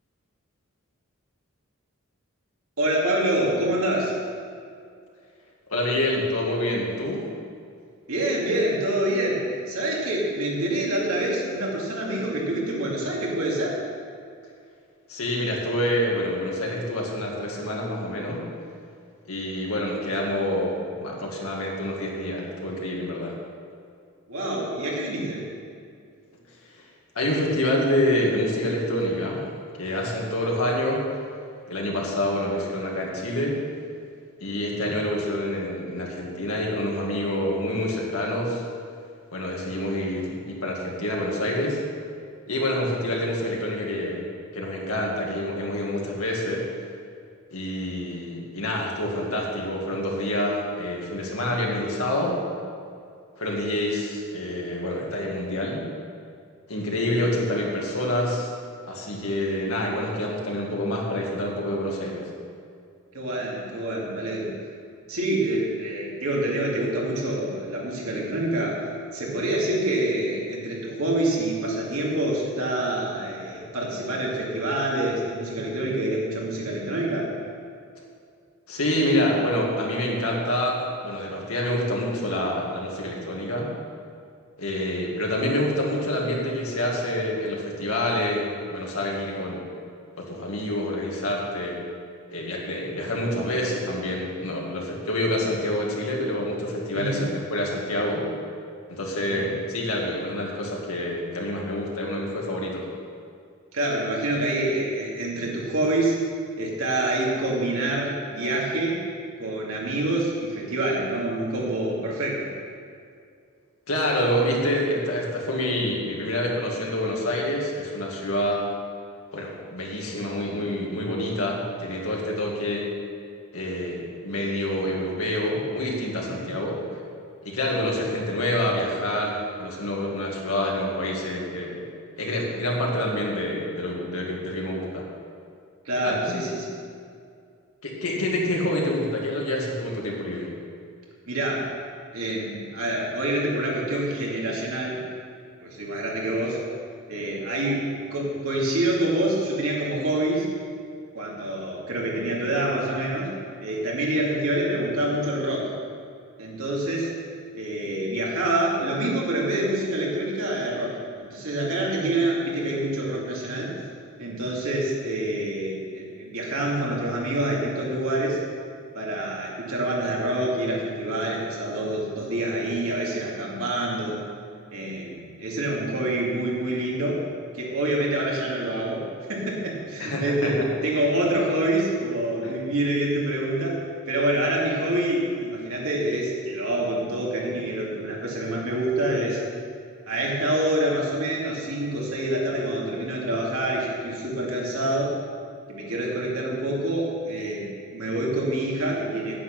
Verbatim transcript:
Hola Pablo, ¿cómo andás? Hola Miguel, todo muy bien. ¿Tú? Bien, bien, todo bien. ¿Sabés qué? Me enteré la otra vez, una persona me dijo que estuviste en Buenos Aires, ¿puede ser? Sí, mira, estuve, bueno, en Buenos Aires estuve hace unas tres semanas más o menos y bueno, nos quedamos aproximadamente unos diez días. Estuvo increíble, en verdad. Wow, ¿y a qué viniste? Hay un festival de, de música electrónica que hacen todos los años. El año pasado lo hicieron acá en Chile y este año lo hicieron en, en Argentina y con unos amigos muy muy cercanos. Bueno, decidimos ir, ir para Argentina, Buenos Aires. Y bueno, es un festival de música electrónica que, que nos encanta, que hemos, hemos ido muchas veces. Y, y nada, estuvo fantástico. Fueron dos días, eh, fin de semana, viernes y sábado. Fueron D Js, eh, bueno, de talla mundial. Increíble, ochenta mil personas. Así que nada, igual nos quedamos también un poco más para disfrutar un poco de Buenos Aires. Qué bueno, qué bueno, me alegro. Sí, eh, eh, tengo entendido que te gusta mucho la música electrónica. ¿Se podría decir que entre tus hobbies y pasatiempos está eh, participar en festivales de música electrónica y de escuchar música electrónica? Sí, mira, bueno, a mí me encanta, bueno, de partida me gusta mucho la, la música electrónica, eh, pero también me gusta mucho el ambiente que se hace en los festivales, bueno, sabes, ir con, con tus amigos, organizarte, eh, via- eh, viajar muchas veces también. No, los fe- yo vivo acá en Santiago de Chile, pero muchos festivales se hacen fuera de Santiago. Entonces, sí, claro, es una de las cosas que, que a mí más me gusta, es uno de mis juegos favoritos. Claro, me imagino que hay, eh, entre tus hobbies está ahí combinar viaje con amigos y festivales, ¿no? Un combo perfecto. Claro, viste, esta, esta fue mi, mi primera vez conociendo Buenos Aires. Es una ciudad, bueno, bellísima, muy, muy, muy bonita. Tiene todo este toque eh, medio europeo, muy distinta a Santiago. Y claro, conocer gente nueva, viajar, conocer nuevas nuevas ciudades, nuevos países, eh, es gran, gran parte también de, de lo, de lo que de lo que me gusta. ¿A Claro, sí, ti? sí, sí. ¿Qué, qué, qué, te- qué hobby te gusta? ¿Qué es lo que haces con tu tiempo libre? Mirá, eh, a ver, obviamente por una cuestión generacional, porque soy más grande que vos, eh, ahí co- coincido con vos, yo tenía como hobbies, cuando creo que tenía tu edad más o menos, eh, también ir a festivales, me gustaba mucho el rock. Entonces, eh, viajaba, lo mismo, pero en vez de música electrónica, eh, rock. Entonces, acá en Argentina, viste que hay mucho rock nacional. Entonces, eh, eh, viajábamos con nuestros amigos a distintos lugares para escuchar bandas de rock, ir a festivales, pasar dos, dos días ahí, a veces acampando. Eh, ese era un hobby muy, muy lindo, que obviamente ahora ya no lo hago. Eh, tengo otros hobbies, como viene bien tu pregunta, pero bueno, ahora mi hobby, imagínate, es que lo hago con todo cariño y lo- una cosa que más me gusta es a esta hora más o menos, cinco o seis de la tarde cuando termino de trabajar y ya estoy súper cansado, que me quiero desconectar un poco, eh, me voy con mi hija que tiene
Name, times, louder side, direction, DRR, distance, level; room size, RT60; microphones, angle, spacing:
voice 1, 2.8-4.2 8.1-13.8 24.3-25.5 63.1-64.5 65.1-68.8 69.1-77.3 96.9-97.3 99.2-99.5 103.7-106.2 106.6-109.0 109.4-112.5 126.2-126.5 135.8-136.7 141.3-141.7 142.1-145.0 145.6-146.6 147.1-150.5 151.1-153.3 153.6-155.7 156.4-157.2 157.5-163.7 164.2-168.4 168.9-174.2 174.7-177.2 177.5-183.8 184.1-189.4 190.1-195.2 195.7-199.4, right 1 dB, 85° right, -3 dB, 2.4 m, -26 dB
voice 2, 5.7-7.3 15.1-18.5 19.3-23.4 27.2-29.5 29.8-31.0 31.7-33.6 34.4-38.6 39.3-41.8 42.5-44.2 44.5-46.6 47.5-52.4 53.4-55.9 56.7-58.5 58.9-62.3 78.7-83.7 84.6-89.6 90.2-91.8 92.3-98.3 98.9-102.9 113.9-118.6 119.3-122.9 123.5-126.8 127.4-131.8 132.2-135.1 136.0-136.4 137.8-140.5 180.0-180.7 182.4-182.5, left 1 dB, 90° left, -2 dB, 2.1 m, -27 dB
9.2 x 8.6 x 6.0 m, 2.3 s
head